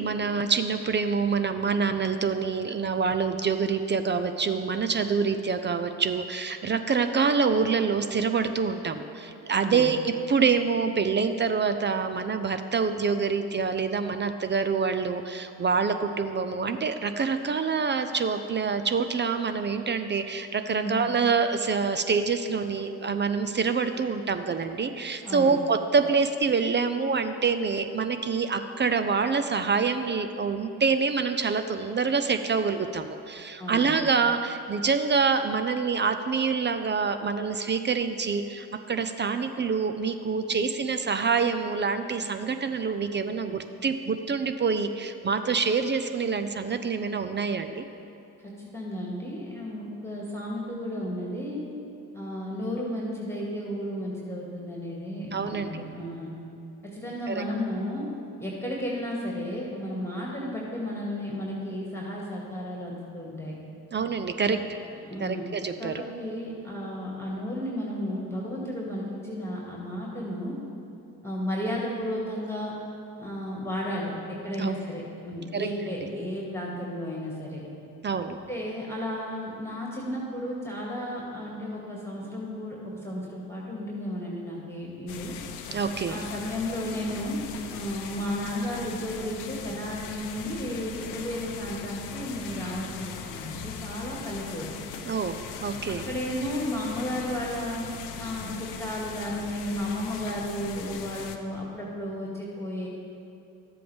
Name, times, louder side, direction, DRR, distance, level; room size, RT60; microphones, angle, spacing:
voice 1, 0.0-47.9 55.3-55.8 57.3-57.4 63.9-64.8 65.2-65.9 74.6-74.7 75.5-75.7 78.0-78.4 85.7-86.2 95.0-95.4 95.6-96.0, right 5 dB, 25° right, 9 dB, 0.5 m, -26 dB
voice 2, 25.2-25.6 33.6-33.9 48.6-51.6 52.1-56.3 56.9-58.1 58.4-63.6 64.5-64.6 65.1-65.5 65.8-70.5 71.2-72.8 73.2-77.6 78.5-85.3 86.1-87.4 87.7-94.7 95.9-97.8 98.2-102.9, equal, 5° left, -4 dB, 2.0 m, -33 dB
sound 1, 85.1-101.4, left 6 dB, 70° left, 0.8 m, -39 dB
13.0 x 7.6 x 3.5 m, 2.7 s
hypercardioid pair, 45°, 45 cm